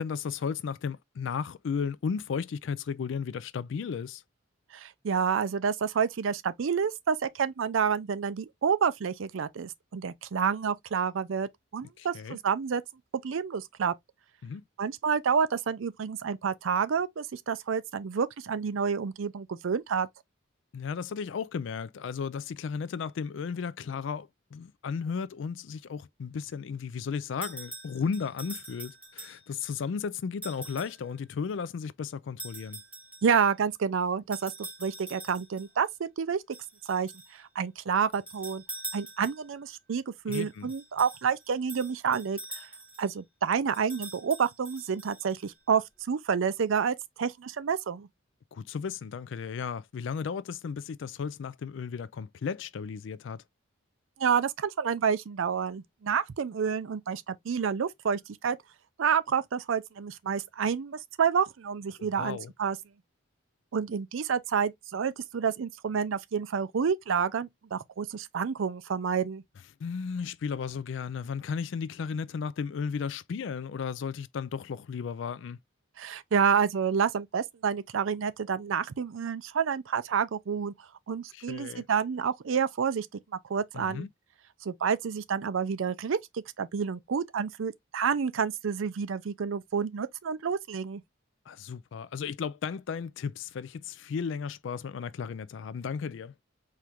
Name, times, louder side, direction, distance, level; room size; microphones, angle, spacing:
voice 1, 0.0-4.2 12.0-12.4 14.4-14.6 20.7-32.8 40.3-40.7 48.5-53.4 62.0-62.5 69.8-75.6 81.3-81.9 83.7-84.1 91.5-96.3, left 6 dB, 60° left, 0.3 m, -34 dB
voice 2, 4.7-12.8 13.2-13.9 14.8-20.1 33.2-36.4 36.9-38.6 38.9-42.7 43.0-48.1 54.2-58.6 59.0-62.8 63.7-69.4 76.0-80.7 81.1-83.1 83.5-84.1 84.6-91.0, right 6 dB, 70° right, 0.4 m, -29 dB
sound 1, 27.4-29.7 30.4-31.0 32.4-33.4 34.3-35.7 36.5-37.4 38.1-39.6 40.3-43.1 43.7-45.5, right 2 dB, 5° right, 1.3 m, -44 dB
4.4 x 2.4 x 3.4 m
head